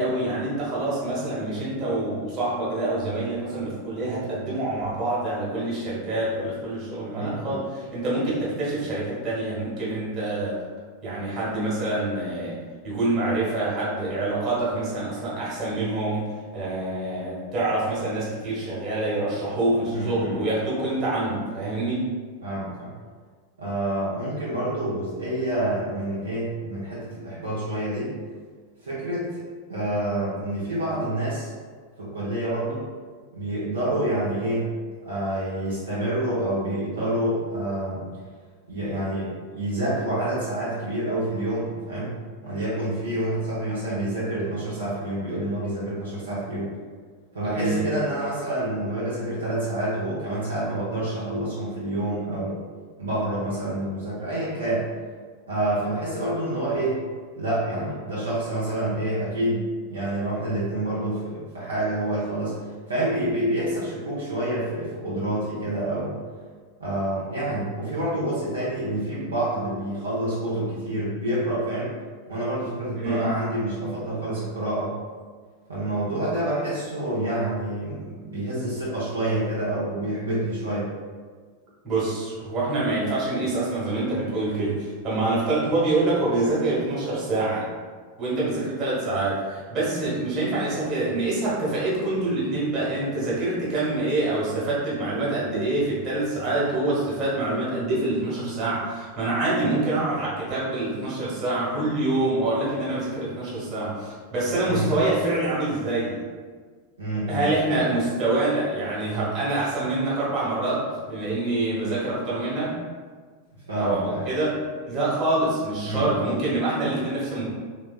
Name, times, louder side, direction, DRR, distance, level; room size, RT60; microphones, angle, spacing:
voice 1, 0.0-10.6 11.0-12.6 12.8-22.1 47.4-47.8 72.9-73.3 81.8-87.7 88.2-106.2 107.3-112.8 113.7-114.6 114.9-117.5, right 2 dB, 35° right, -7 dB, 1.4 m, -26 dB
voice 2, 7.1-7.6 19.9-20.4 22.4-22.9 23.6-28.1 28.8-31.5 32.0-32.8 33.3-34.7 35.0-38.1 38.7-42.2 42.4-46.7 47.3-52.6 53.0-54.9 55.5-57.0 57.4-62.6 62.9-66.2 66.8-71.9 72.3-74.9 75.7-80.9 104.6-104.9 107.0-107.5 113.7-114.3 115.8-116.2, right 1 dB, 75° right, -9 dB, 0.9 m, -28 dB
3.3 x 3.1 x 2.3 m, 1.6 s
figure-of-eight pair, 90°, 0 cm